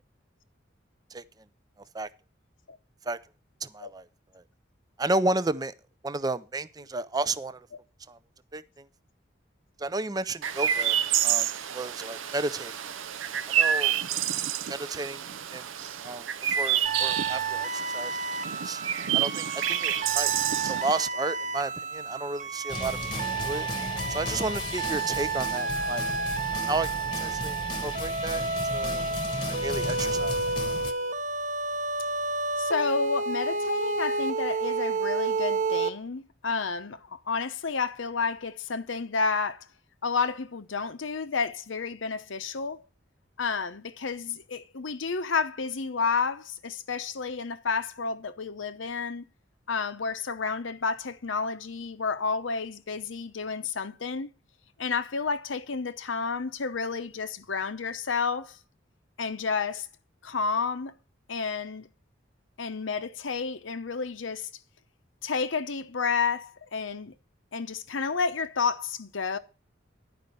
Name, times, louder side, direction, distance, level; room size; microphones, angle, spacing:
voice 1, 3.6-4.0 5.0-5.7 6.0-7.7 8.1-8.2 8.5-8.8 9.8-12.7 13.6-14.0 14.7-15.2 15.5-15.7 16.0-16.3 16.6-18.2 18.6-18.8 19.1-20.3 20.6-23.0 23.4-23.7 24.1-26.0 26.7-26.9 27.2-28.5 28.7-30.4, right 2 dB, 20° right, 0.4 m, -32 dB
Chirp tweet, 10.4-21.1, right 9 dB, 85° right, 0.5 m, -29 dB
sound 1, 16.8-35.9, right 3 dB, 40° right, 0.8 m, -31 dB
sound 2, 22.7-30.9, left 2 dB, 25° left, 1.1 m, -35 dB
voice 2, 32.6-39.7 40.0-42.8 43.4-49.3 49.7-54.3 54.8-58.6 59.2-59.9 60.2-60.9 61.3-61.9 62.6-64.5 65.2-67.1 67.5-69.4, left 5 dB, 80° left, 0.8 m, -30 dB
11.0 x 5.2 x 6.7 m
head